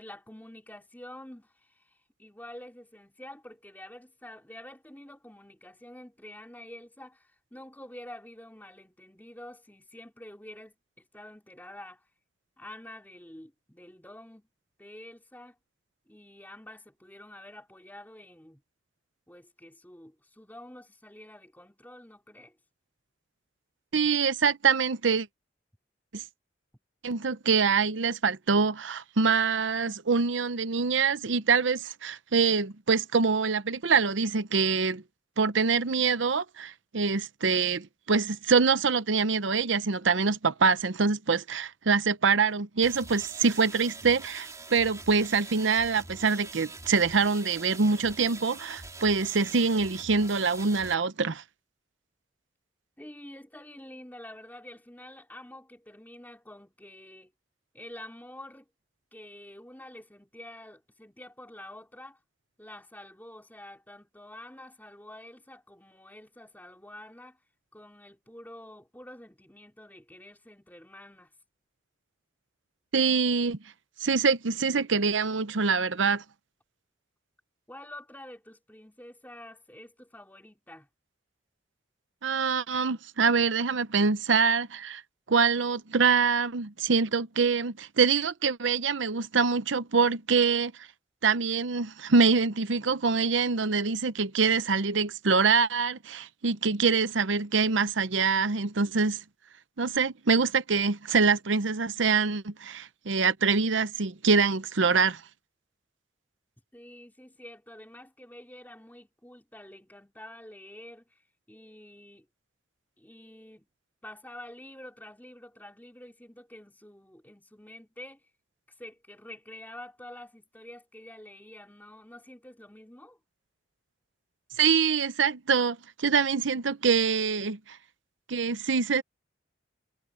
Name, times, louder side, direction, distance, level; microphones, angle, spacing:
voice 1, 0.0-12.1 12.6-14.5 14.8-15.6 16.1-18.6 19.3-22.6 53.0-57.3 57.7-58.7 59.1-62.2 62.6-67.4 67.7-71.3 77.7-80.9 106.7-111.2 111.5-112.3 113.0-113.7 114.0-118.2 118.8-123.2 124.5-124.6, left 1 dB, 10° left, 3.9 m, -48 dB
voice 2, 23.9-25.3 26.1-26.2 27.0-35.0 35.4-51.4 72.9-73.6 74.0-76.2 82.2-85.0 85.3-90.7 91.2-99.2 99.8-105.2 124.6-127.8 128.3-129.0, right 5 dB, 85° right, 0.8 m, -25 dB
sound 1, 42.8-50.9, right 3 dB, 15° right, 3.4 m, -44 dB
head